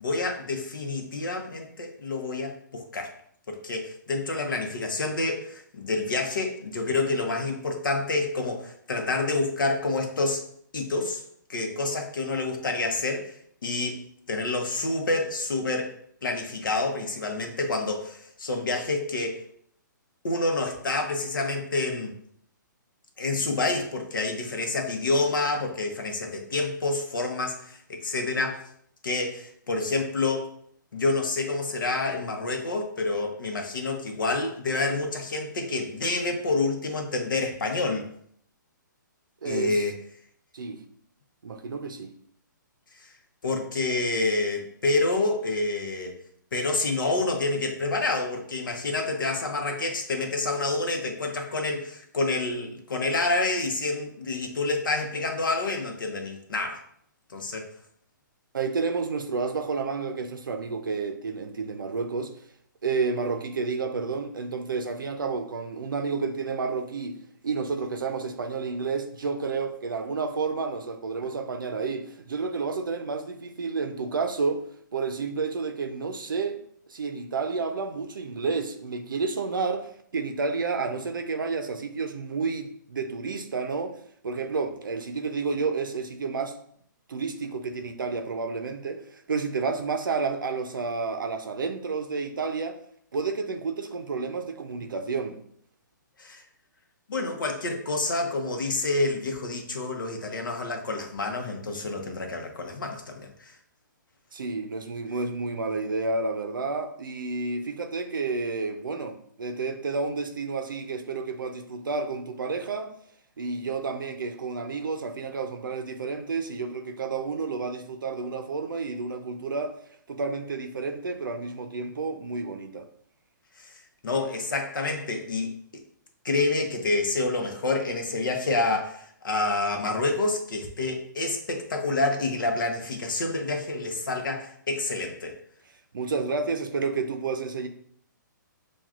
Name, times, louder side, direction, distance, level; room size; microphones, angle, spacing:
voice 1, 0.0-3.1 3.5-10.4 10.7-11.2 11.5-13.4 13.6-14.0 14.3-15.9 16.2-19.4 20.2-22.1 23.2-28.6 29.0-30.5 30.9-38.1 39.4-40.0 43.4-46.2 46.5-56.8 57.3-57.7 96.2-96.4 97.1-103.5 123.6-123.7 124.0-125.8 126.2-135.4, left 3 dB, 80° left, 0.8 m, -28 dB
voice 2, 39.4-39.8 40.5-40.8 41.4-42.1 58.5-62.3 62.8-67.2 67.4-74.6 74.9-76.6 76.9-84.0 84.2-86.6 87.1-92.8 93.1-95.4 104.3-112.9 113.4-119.7 120.1-122.9 135.9-137.7, right 4 dB, 85° right, 0.5 m, -30 dB
5.9 x 2.3 x 2.4 m
hypercardioid pair, 140°, 11 cm